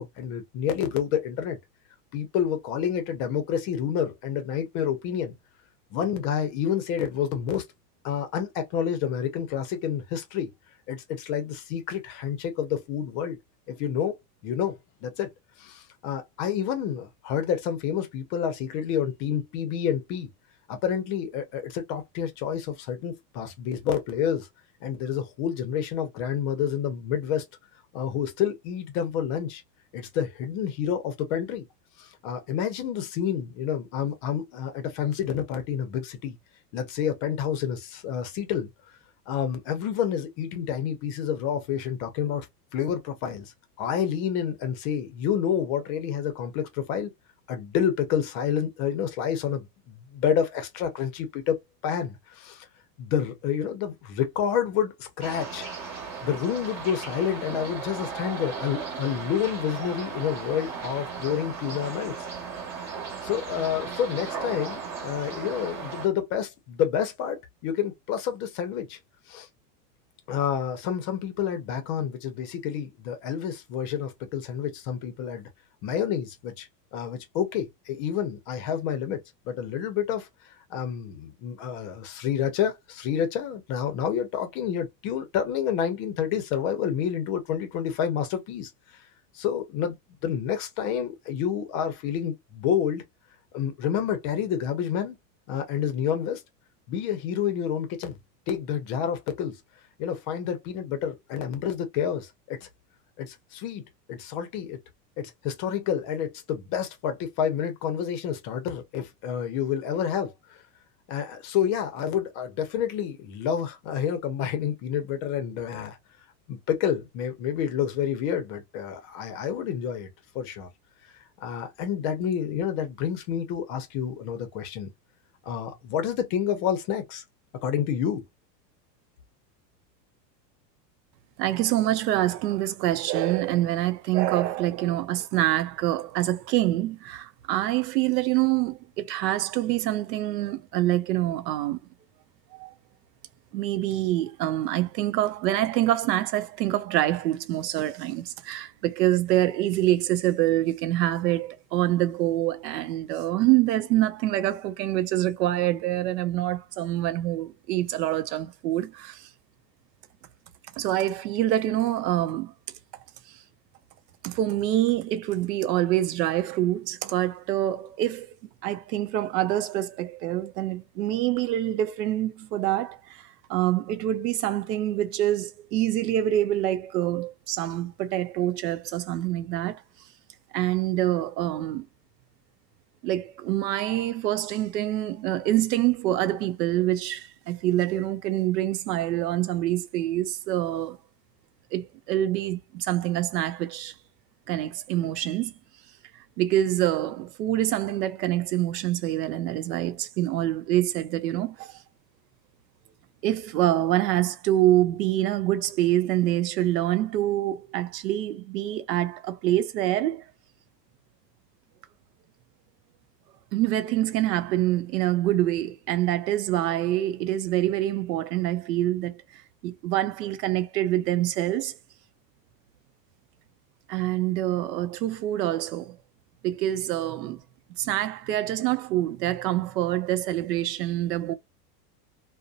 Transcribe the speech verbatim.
and nearly broke the internet. People were calling it a democracy ruiner and a nightmare opinion. One guy even said it was the most uh, unacknowledged American classic in history. It's it's like the secret handshake of the food world. If you know, you know. That's it. Uh, I even heard that some famous people are secretly on team P B and P. Apparently, uh, uh, it's a top tier choice of certain bas- baseball players, and there is a whole generation of grandmothers in the Midwest uh, who still eat them for lunch. It's the hidden hero of the country. Uh, imagine the scene. You know, I'm I'm uh, at a fancy dinner party in a big city. Let's say a penthouse in a s- uh, Seattle. Um, everyone is eating tiny pieces of raw fish and talking about flavor profiles. I lean in and say, you know what really has a complex profile? A dill pickle silent, uh, you know, slice on a bed of extra crunchy Peter pan. The uh, you know the record would scratch. The room would go silent, and I would just stand there, a, a lone visionary in a world of boring tuna melts. So, uh, so next time, uh, you know, the, the best the best part, you can plus up this sandwich. Uh, some some people add bacon, which is basically the Elvis version of pickle sandwich. Some people add mayonnaise, which uh, which okay, even I have my limits, but a little bit of um, uh, sriracha, sriracha. Now now you're talking. You're tu- turning a nineteen thirties survival meal into a twenty twenty-five masterpiece. So no, the next time you are feeling bold, um, remember Terry the garbage man uh, and his neon vest. Be a hero in your own kitchen. Take that jar of pickles. You know, find that peanut butter and embrace the chaos. It's it's sweet. It's salty. It it's historical, and it's the best forty-five minute conversation starter if uh, you will ever have. Uh, so yeah, I would uh, definitely love uh, you know combining peanut butter and uh, pickle. May- maybe it looks very weird, but uh, I I would enjoy it for sure. Uh, and that me you know that brings me to ask you another question. Uh, what is the king of all snacks according to you? Thank you so much for asking this question. And when I think of like, you know, a snack uh, as a king, I feel that, you know, it has to be something uh, like, you know, um, maybe um, I think of when I think of snacks, I think of dry foods most of the times because they're easily accessible. You can have it on the go, and uh, there's nothing like a cooking which is required there. And I'm not someone who eats a lot of junk food, so I feel that you know um, for me it would be always dry fruits, but uh, if I think from others perspective, then it may be a little different for that. Um, it would be something which is easily available, like uh, some potato chips or something like that. And uh, um, like my first instinct, uh, instinct for other people, which I feel that you know can bring smile on somebody's face, uh, it it'll be something, a snack which connects emotions, because uh, food is something that connects emotions very well, and that is why it's been always said that you know if uh, one has to be in a good space, then they should learn to actually be at a place where where things can happen in a good way. And that is why it is very very important, I feel, that one feel connected with themselves, and uh, through food also, because um, snack, they are just not food, they're comfort, they're celebration, they're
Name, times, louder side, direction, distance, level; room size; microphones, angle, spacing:
voice 1, 0.0-1.6 2.1-5.3 5.9-7.7 8.0-10.5 10.9-13.4 13.7-14.2 14.4-15.3 15.6-20.3 20.7-24.5 24.8-27.5 27.9-29.6 29.9-31.7 32.0-36.4 36.7-38.7 39.3-42.5 42.7-43.5 43.8-47.1 47.5-52.7 53.0-55.7 56.2-62.1 63.2-69.0 69.3-69.5 70.3-75.5 75.8-80.3 80.7-88.7 89.3-90.0 90.2-93.0 93.5-95.2 95.5-96.4 96.9-98.2 98.5-99.6 100.0-102.7 103.2-103.8 104.1-104.8 105.2-110.6 111.1-116.0 116.5-120.1 120.3-120.7 121.4-124.9 125.4-127.2 127.6-128.2, left 8 dB, 35° left, 0.6 m, -29 dB
sound 1, 55.2-66.1, right 6 dB, 35° right, 1.2 m, -36 dB
voice 2, 131.4-141.8 142.6-142.7 143.5-159.3 160.8-162.5 164.2-168.3 168.6-179.8 180.5-181.9 183.0-191.0 191.7-193.9 194.5-195.5 196.4-201.8 203.2-210.2 213.5-221.8 223.9-226.0 226.4-227.4 227.8-231.3, right 14 dB, 75° right, 0.6 m, -26 dB
2.6 x 2.1 x 2.4 m
supercardioid pair, 135°, 50 cm